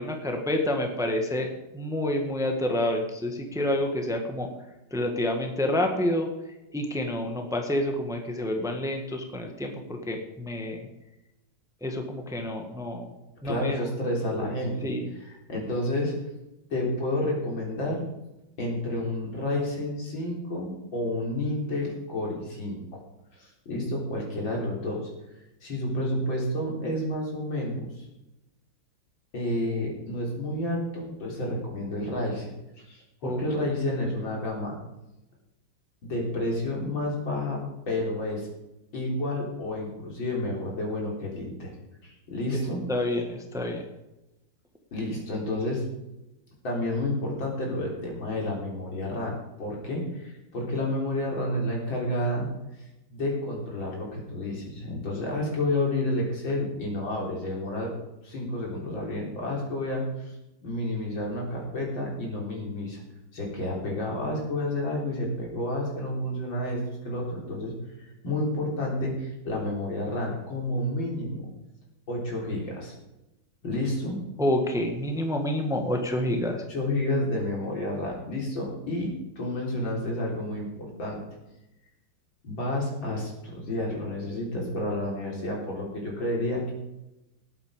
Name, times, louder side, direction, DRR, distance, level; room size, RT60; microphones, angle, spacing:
voice 1, 0.0-4.5 4.9-6.3 6.7-10.8 11.8-13.1 13.4-13.8 14.8-15.1 33.2-33.4 42.9-43.8 74.4-76.6, left 1 dB, ahead, 3 dB, 1.5 m, -28 dB
voice 2, 13.4-16.1 16.7-18.0 18.6-23.0 23.3-25.1 25.6-28.1 29.3-32.5 32.8-34.8 36.0-38.5 38.9-41.7 42.0-42.8 44.9-45.9 46.6-52.5 53.1-57.9 58.2-60.3 60.6-63.0 63.3-71.5 72.1-72.9 73.6-74.2 76.7-81.2 82.4-86.7, left 1 dB, 80° left, -2 dB, 4.6 m, -30 dB
18.0 x 8.5 x 5.2 m, 0.95 s
omnidirectional pair, 2.1 m